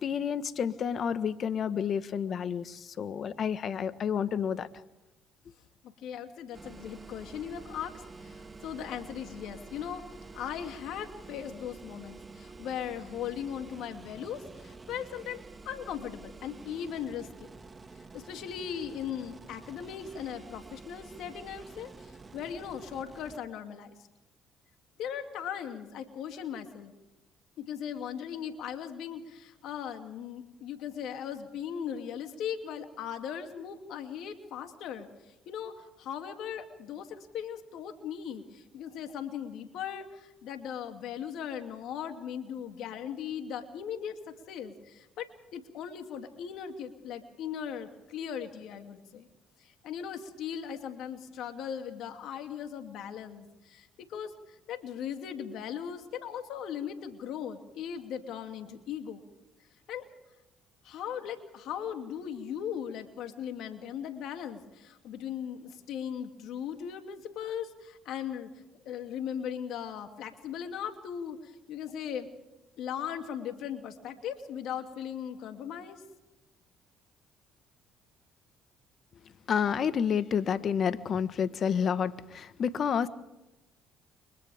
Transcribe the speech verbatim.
experience strengthen or weaken your belief in values? So I I, I I want to know that. Okay, I would say that's a great question you have asked. So the answer is yes. You know, I had faced those moments where holding on to my values felt sometimes uncomfortable and even risky, especially in academics and a professional setting, I would say, where you know shortcuts are normalized. There are times I question myself. You can say wondering if I was being, uh, n- you can say I was being realistic while others move ahead faster. You know, however, those experiences taught me, you can say something deeper, that the values are not meant to guarantee the immediate success, but it's only for the inner, ca- like inner clarity, I would say. And you know, still I sometimes struggle with the ideas of balance because that rigid values can also limit the growth if they turn into ego. And how like how do you like personally maintain that balance between staying true to your principles and uh, remembering the flexible enough to, you can say, learn from different perspectives without feeling compromised? Uh, I relate to that inner conflicts a lot because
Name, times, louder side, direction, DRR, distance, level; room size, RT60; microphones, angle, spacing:
voice 1, 0.0-4.7 79.5-83.1, left 7 dB, 55° left, 13 dB, 1.4 m, -29 dB
voice 2, 5.8-10.0 10.3-17.5 18.1-24.0 25.0-26.9 27.6-35.1 35.5-49.3 49.6-59.2 59.9-60.1 60.8-68.5 68.8-72.3 72.8-76.0, left 8 dB, 70° left, 6 dB, 2.8 m, -38 dB
sound 1, 6.5-23.4, right 3 dB, 25° right, 2.1 m, -49 dB
29.5 x 24.5 x 3.6 m, 1.0 s
supercardioid pair, 65°, 0 cm